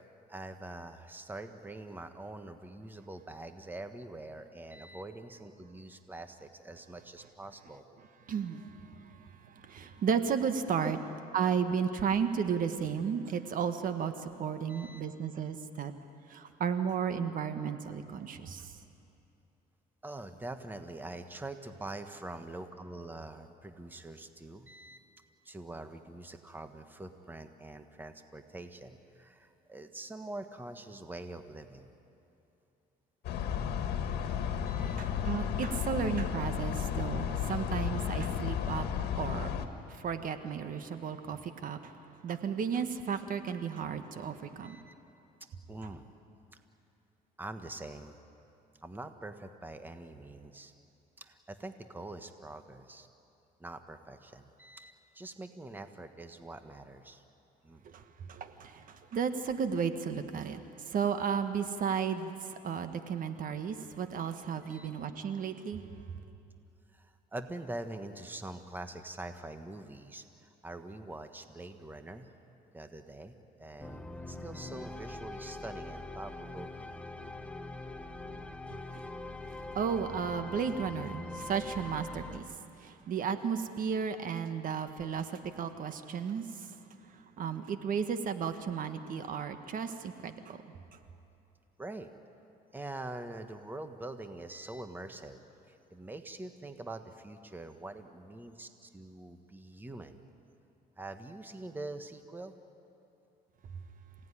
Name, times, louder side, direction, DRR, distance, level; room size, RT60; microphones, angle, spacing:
voice 1, 0.3-7.8 10.8-10.9 14.7-15.0 20.0-25.0 25.4-31.9 34.6-35.0 44.6-44.9 45.7-46.1 47.4-48.1 48.8-50.7 51.2-53.1 53.6-57.2 57.6-57.8 64.7-64.9 66.9-72.3 72.7-76.9 91.8-92.1 92.7-100.2 101.0-102.5, right 2 dB, 10° right, 8 dB, 1.4 m, -44 dB
voice 2, 8.3-9.1 9.4-11.0 11.3-15.9 16.3-18.7 35.0-38.9 39.2-39.5 39.9-41.9 42.2-44.8 57.9-58.0 58.3-60.6 60.9-62.3 62.6-65.8 79.7-82.4 82.8-86.7 87.4-90.6, right 7 dB, 55° right, 9 dB, 1.4 m, -33 dB
sound 1, 33.2-39.7, left 8 dB, 70° left, 1.9 m, -33 dB
sound 2, 73.8-82.4, left 2 dB, 5° left, 1.1 m, -43 dB
27.0 x 17.0 x 10.0 m, 2.8 s
cardioid pair, 110°, 17 cm